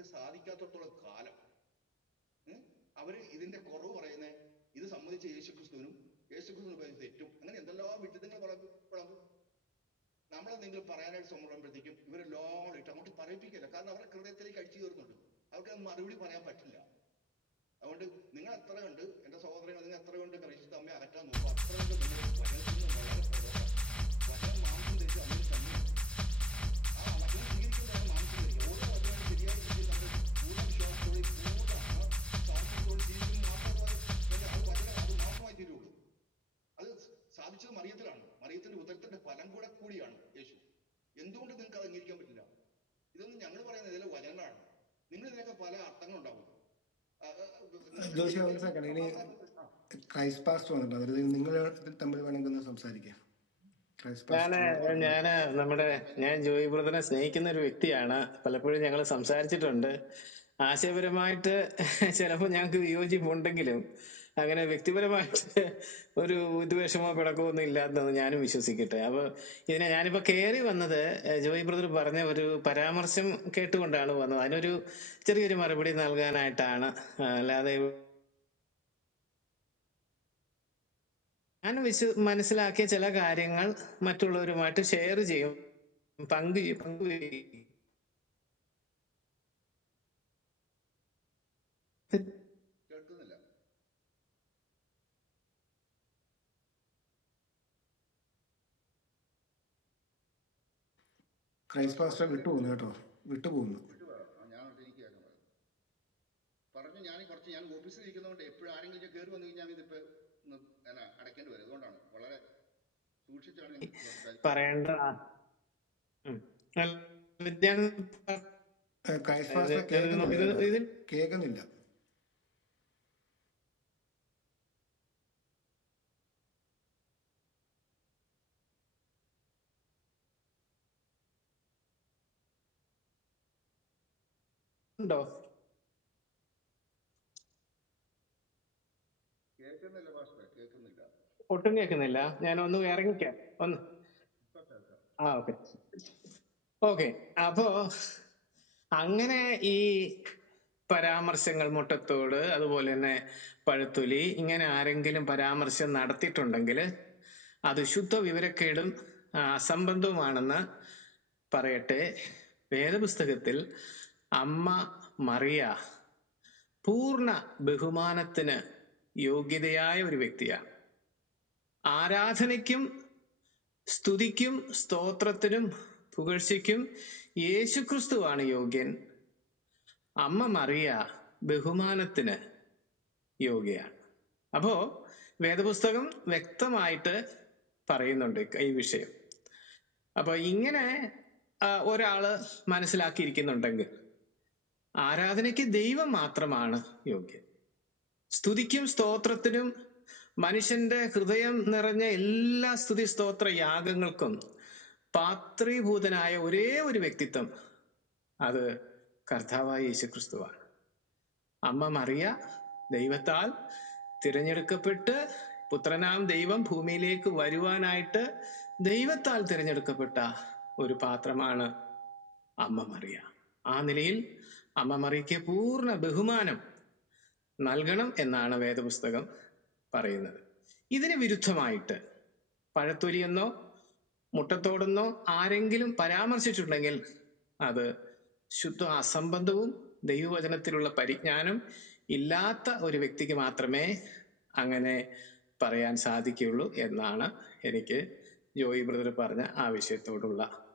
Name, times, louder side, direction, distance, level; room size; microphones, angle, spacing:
voice 1, 0.0-1.3 2.5-2.7 3.0-4.4 4.7-6.0 6.3-9.2 10.3-15.2 15.5-16.9 17.8-23.8 24.2-25.9 26.9-30.1 30.4-32.1 32.4-34.0 34.3-35.9 36.8-40.6 41.2-42.5 43.1-44.6 45.1-46.4 47.2-49.7 53.6-53.8 54.4-56.2 82.9-83.4 92.9-93.4 101.8-102.8 103.9-105.4 106.7-110.1 110.4-112.4 113.3-114.5 139.6-141.1 144.5-145.0, right 2 dB, 60° right, 3.6 m, -48 dB
sound 1, 21.3-35.4, equal, 5° left, 1.3 m, -34 dB
voice 2, 48.0-49.1 49.9-53.2 54.0-55.1 101.7-103.0 103.2-103.8 119.0-120.6 121.1-121.6, left 2 dB, 65° left, 1.3 m, -34 dB
voice 3, 54.3-77.9 81.6-85.6 86.2-87.6 92.1-92.3 114.0-115.1 116.2-116.4 116.8-117.0 117.4-118.4 119.5-120.9 135.0-135.3 141.5-143.3 143.6-143.8 145.2-145.4 145.9-146.0 146.8-148.2 148.9-150.3 150.9-156.9 157.2-158.9 159.3-161.1 161.5-162.5 162.7-164.1 164.3-164.9 165.2-165.9 166.8-168.6 169.2-170.6 171.8-172.9 173.9-179.0 180.2-181.1 181.4-182.5 183.4-183.9 184.5-187.2 187.9-189.1 189.5-189.8 190.2-191.1 191.6-193.9 194.9-197.4 198.3-199.7 200.1-207.7 208.4-208.8 209.3-210.6 211.6-212.4 212.9-213.9 214.2-221.7 222.6-223.3 223.6-226.6 227.6-229.5 229.9-230.4 230.9-232.0 232.7-233.5 234.3-237.0 237.6-237.9 238.5-239.7 240.0-244.2 244.5-245.3 245.6-248.1 248.5-250.5, left 3 dB, 40° left, 1.0 m, -31 dB
sound 2, 212.2-222.2, right 7 dB, 75° right, 3.1 m, -44 dB
29.5 x 23.5 x 6.3 m
head